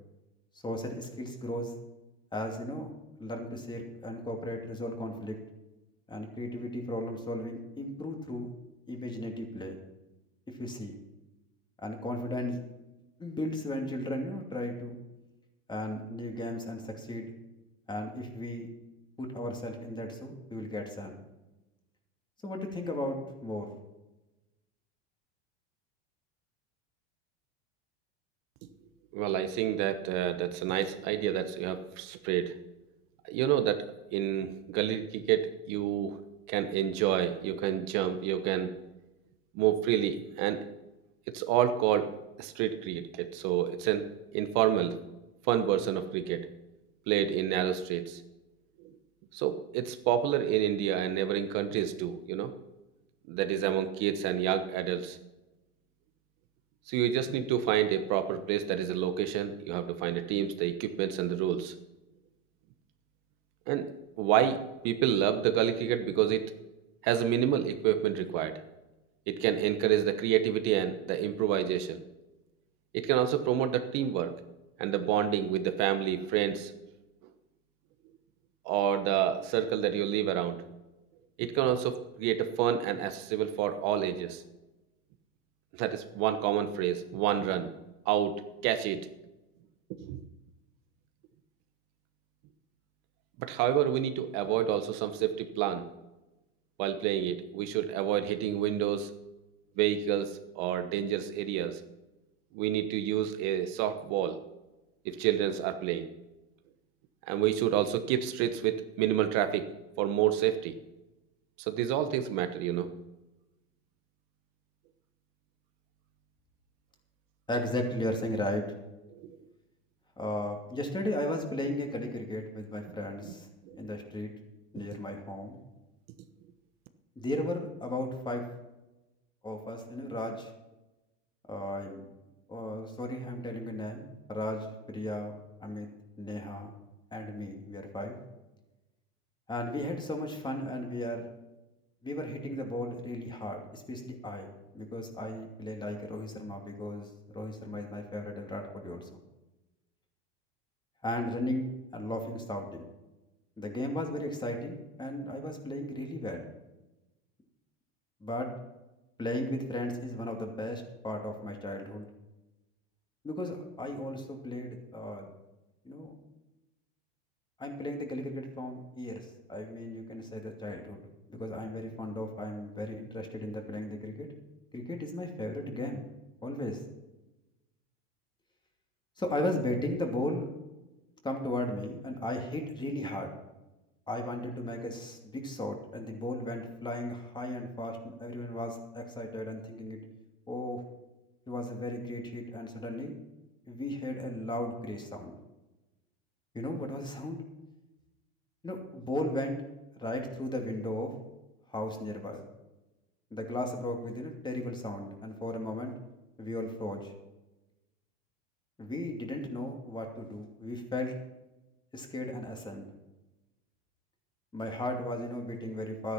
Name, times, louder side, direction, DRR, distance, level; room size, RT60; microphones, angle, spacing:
voice 1, 0.6-1.7 2.3-2.9 3.2-5.4 6.1-8.5 8.9-9.8 10.5-11.0 11.8-12.6 13.2-15.0 15.7-17.3 17.9-18.7 19.2-21.2 22.4-23.7 117.5-118.7 120.2-123.5 123.8-124.3 124.7-125.6 127.2-128.4 129.4-130.5 131.5-132.1 132.5-135.9 136.2-136.7 137.1-138.2 139.5-141.3 142.0-149.2 151.0-151.7 151.9-152.9 153.6-156.5 158.2-158.5 159.2-162.1 163.2-165.3 165.8-166.1 167.6-171.0 171.3-174.3 174.7-176.0 176.4-176.8 179.2-180.5 181.2-183.3 184.1-190.0 190.5-190.8 191.5-193.1 193.7-195.3 196.5-197.4 198.6-199.6 200.0-201.1 201.7-202.4 203.3-205.9 206.4-207.1 208.8-211.1 211.9-212.9 214.5-216.1, left 1 dB, 15° left, 4 dB, 2.6 m, -36 dB
voice 2, 29.1-32.5 33.2-33.8 34.1-36.1 36.5-38.7 39.5-40.6 41.3-42.1 42.4-44.1 44.3-45.0 45.5-46.5 47.1-48.2 49.3-52.5 53.3-55.2 56.9-61.7 63.7-63.8 64.2-66.5 67.0-68.5 69.3-72.0 72.9-74.3 74.8-76.7 78.6-80.6 81.4-84.4 85.8-87.7 88.1-89.0 90.0-90.2 93.4-95.9 96.8-99.1 99.8-101.8 102.5-104.4 105.0-106.1 107.3-109.7 110.0-110.8 111.7-112.9 119.1-119.2 123.7-123.8, right 11 dB, 55° right, 9 dB, 1.2 m, -28 dB
12.5 x 10.0 x 5.8 m, 1.0 s
supercardioid pair, 115°, 32 cm